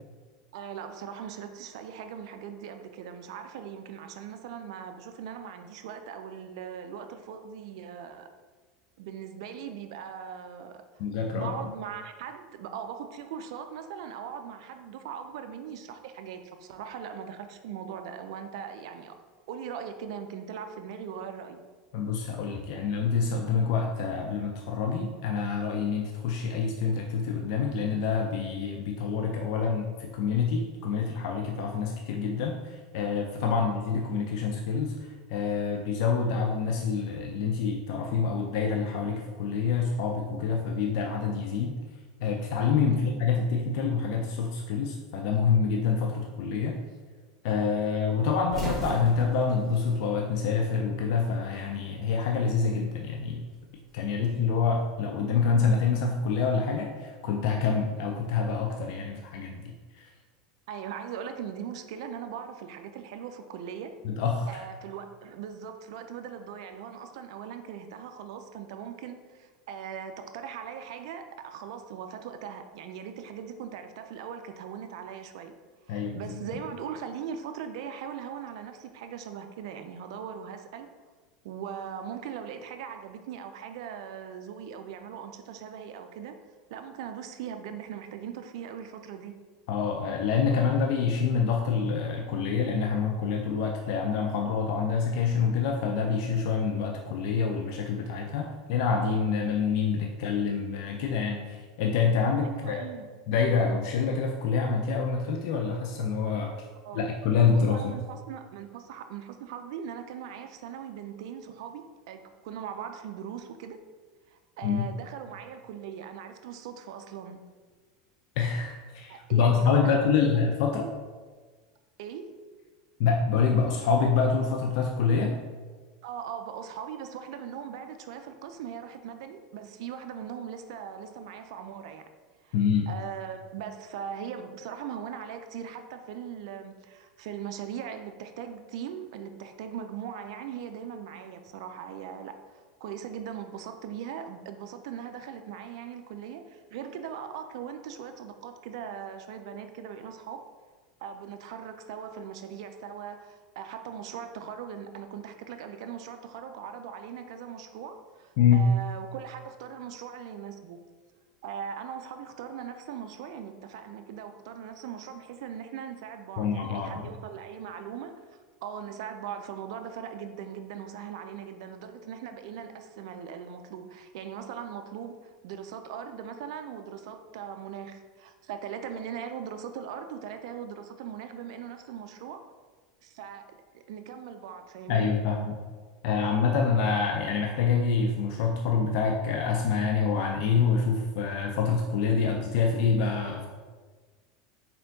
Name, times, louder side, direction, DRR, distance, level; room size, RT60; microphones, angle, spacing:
voice 1, 0.5-8.3 9.0-19.2 19.5-21.6 33.4-33.7 42.8-43.1 60.7-63.9 64.5-75.5 75.9-80.9 81.4-86.4 86.7-89.3 102.4-103.1 106.8-107.0 107.5-113.8 114.3-117.4 119.1-120.3 122.0-122.3 126.0-132.1 132.4-132.6 132.9-150.4 151.0-160.8 161.4-182.4 183.0-185.1, right 8 dB, 75° right, 7 dB, 0.3 m, -40 dB
voice 2, 11.0-11.5 21.9-41.8 42.2-46.8 47.4-53.4 53.9-60.1 64.0-64.6 75.9-76.4 89.7-102.9 103.3-106.7 106.9-107.9 114.6-114.8 118.4-120.9 123.0-125.3 132.5-132.9 158.4-158.7 166.4-167.1 184.9-185.6 186.0-193.5, left 5 dB, 70° left, 2 dB, 0.4 m, -26 dB
sound 1, 48.5-50.7 51.0-52.1 53.3-54.7, right 2 dB, 5° left, 1.5 m, -37 dB
4.2 x 3.6 x 2.7 m, 1.4 s
supercardioid pair, 115°, 3 cm